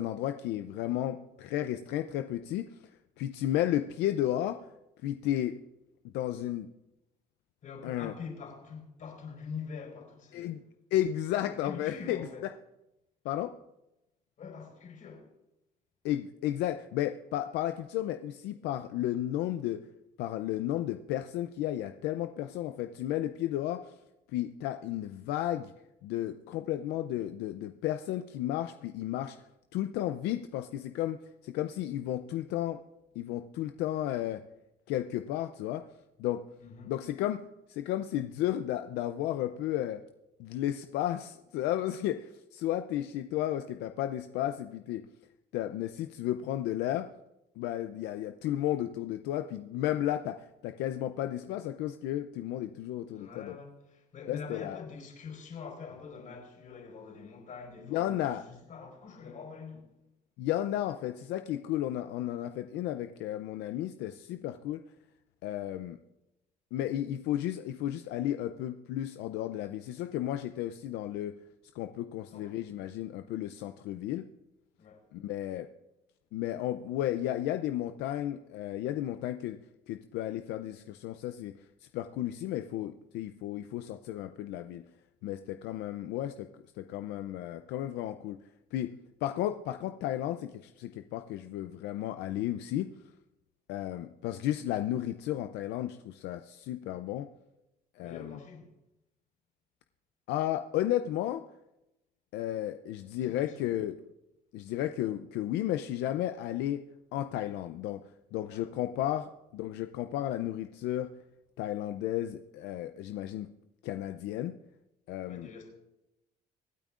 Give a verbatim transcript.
un endroit qui est vraiment très restreint, très petit, puis tu mets le pied dehors, puis tu es dans une... Et on peut un... grimper par tout, par tout l'univers, par toutes ces... Exact, en fait. Exact. En fait. Pardon? Oui, par cette culture. Exact. Ben, par, par la culture, mais aussi par le nombre de, par le nombre de personnes qu'il y a. Il y a tellement de personnes, en fait. Tu mets le pied dehors, puis tu as une vague de complètement de, de, de personnes qui marchent, puis ils marchent tout le temps vite parce que c'est comme, c'est comme s'ils vont tout le temps, ils vont tout le temps euh, quelque part, tu vois. Donc, mm-hmm. donc c'est comme, c'est comme c'est dur d'avoir un peu euh, de l'espace, tu vois, parce que soit tu es chez toi parce que tu n'as pas d'espace et puis tu mais si tu veux prendre de l'air, ben, y a, y a tout le monde autour de toi, puis même là, tu n'as quasiment pas d'espace à cause que tout le monde est toujours autour de toi. Donc, mais là, il n'y a pas d'excursion à faire un peu dans la nature et voir des montagnes, des forêts. Il y en a. Je sais pas, alors, du coup, je connais vraiment pas du tout. Il y en a en fait, c'est ça qui est cool. On, a, on en a fait une avec euh, mon ami, c'était super cool. Euh, mais il, il, faut juste, il faut juste aller un peu plus en dehors de la ville. C'est sûr que moi, j'étais aussi dans le, ce qu'on peut considérer, j'imagine, un peu le centre-ville. Mais, mais on, ouais, il y a, y a des montagnes, euh, il y a des montagnes que, que tu peux aller faire des excursions. Ça, c'est super cool ici, mais il faut, il faut, il faut sortir un peu de la ville. Mais c'était quand même, ouais, c'était quand même, euh, quand même vraiment cool. Puis, par contre, par contre Thaïlande, c'est quelque, c'est quelque part que je veux vraiment aller aussi. Euh, parce que juste la nourriture en Thaïlande, je trouve ça super bon. Euh, ah, honnêtement, euh, je dirais que... Je dirais que, que oui, mais je ne suis jamais allé en Thaïlande. Donc, donc, je compare, donc, je compare la nourriture thaïlandaise, euh, j'imagine, canadienne. Euh,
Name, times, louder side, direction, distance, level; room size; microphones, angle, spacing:
voice 1, 0.0-2.8 3.2-4.6 5.0-5.6 6.0-6.7 7.8-8.1 10.3-10.6 10.9-12.3 13.2-13.5 16.0-19.8 20.2-24.0 24.3-25.7 26.0-29.4 29.7-32.8 33.2-34.4 34.9-35.9 36.2-36.4 36.9-37.4 37.7-40.0 40.4-45.0 45.5-47.1 47.6-53.6 54.3-54.8 57.9-58.4 60.4-64.8 65.4-66.0 66.7-71.4 71.8-74.3 75.1-75.7 76.3-79.6 79.9-81.5 81.9-84.8 85.2-88.4 88.7-88.9 89.2-92.9 93.7-97.3 98.0-98.4 100.3-101.4 102.3-104.0 104.5-106.8 107.1-111.1 111.6-113.5 113.8-114.6 115.1-115.5, left 12 dB, 85° left, 0.5 m, -33 dB
voice 2, 7.6-10.6 11.3-12.4 14.4-15.3 36.6-36.9 53.1-59.9 72.2-72.5 74.8-75.0 98.0-98.7 103.2-103.6 108.5-108.7 115.2-115.7, left 5 dB, 50° left, 4.4 m, -45 dB
25.5 x 9.0 x 2.5 m
cardioid pair, 110°, 17 cm